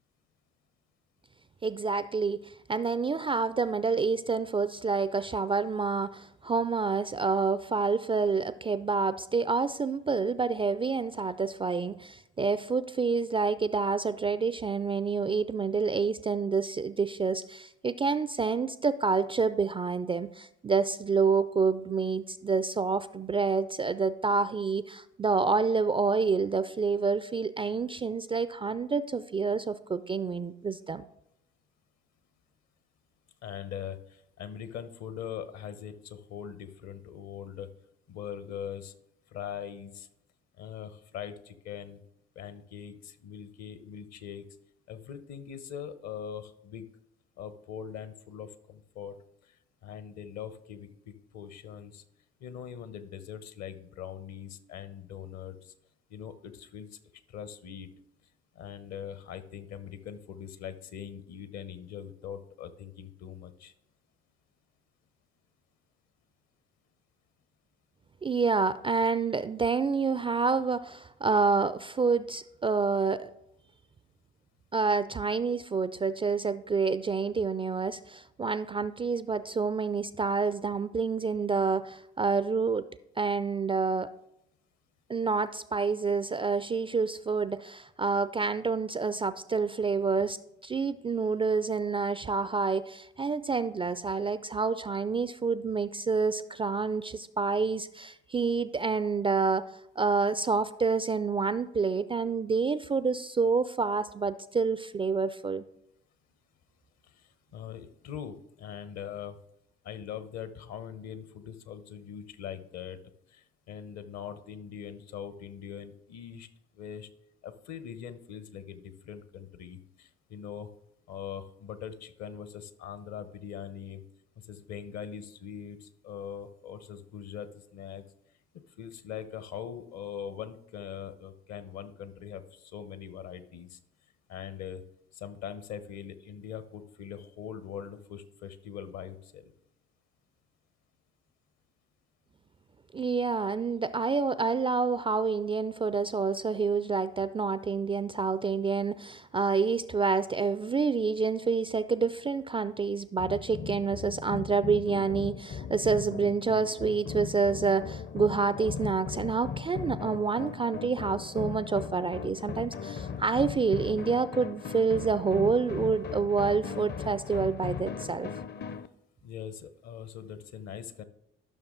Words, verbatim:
Exactly. And then you have the Middle Eastern foods like a shawarma, hummus, uh, falafel, uh, kebabs. They are simple but heavy and satisfying. Their food feels like it has a tradition when you eat Middle Eastern dis- dishes. You can sense the culture behind them. The slow cooked meats, the soft breads, uh, the tahi, the olive oil, the flavor feel ancient like hundreds of years of cooking win- wisdom. And uh, American food uh, has its whole different world: burgers, fries, uh, fried chicken, pancakes, milky milkshakes. Everything is uh, uh, big, uh, bold, and full of comfort. And they love giving big portions. You know, even the desserts like brownies and donuts. You know, it feels extra sweet. And uh, I think American food is like saying eat and enjoy without uh, thinking too much. Yeah, and then you have uh, foods, uh, uh, Chinese foods, which is a great giant universe. One countries, but so many styles, dumplings in the uh, root and uh, not spices, uh, Shishu's food, uh, Canton's uh, subtle flavors, street noodles in uh, Shanghai, and it's endless. I like how Chinese food mixes crunch, spice, heat, and uh, uh, softness in one plate, and their food is so fast but still flavorful. Uh, true, and uh, I love that how Indian food is also huge like that. And the North Indian, South Indian, East, West, every region feels like a different country. You know, uh, butter chicken versus Andhra biryani versus Bengali sweets uh, versus Gujarati snacks. It feels like uh, how uh, one ca- uh, can one country have so many varieties. And uh, sometimes I feel India could fill a whole world fest- festival by itself. Yeah, and I I love how Indian food is also huge like that. North Indian, South Indian, uh, East West. Every region feels like a different countries. Butter chicken versus Andhra biryani versus brinjal sweets versus uh, Guwahati snacks. And how can uh, one country have so much of variety? Sometimes I feel India could fill the whole wood, world food festival by itself. Yes, uh, so that's a nice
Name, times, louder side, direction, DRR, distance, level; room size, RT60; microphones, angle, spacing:
voice 1, 1.6-31.0 68.2-73.3 74.7-82.9 83.2-84.1 85.1-90.4 90.6-99.6 100.0-105.6 142.9-168.3, right 4 dB, 20° right, 15 dB, 0.3 m, -28 dB
voice 2, 33.4-37.7 38.1-38.9 39.3-40.1 40.6-42.0 42.3-44.5 44.9-46.9 47.4-49.6 49.8-52.0 52.4-55.7 56.1-57.0 57.3-57.9 58.5-63.7 107.1-109.4 109.8-113.0 113.3-116.5 116.7-117.1 117.4-120.7 121.1-124.0 124.5-128.0 128.8-133.8 134.3-134.8 135.1-139.5 169.2-171.0, left 8 dB, 60° left, 13 dB, 0.9 m, -42 dB
sound 1, 153.2-168.9, left 6 dB, 35° left, 0.6 m, -38 dB
12.5 x 6.1 x 3.8 m, 0.81 s
hypercardioid pair, 55°, 31 cm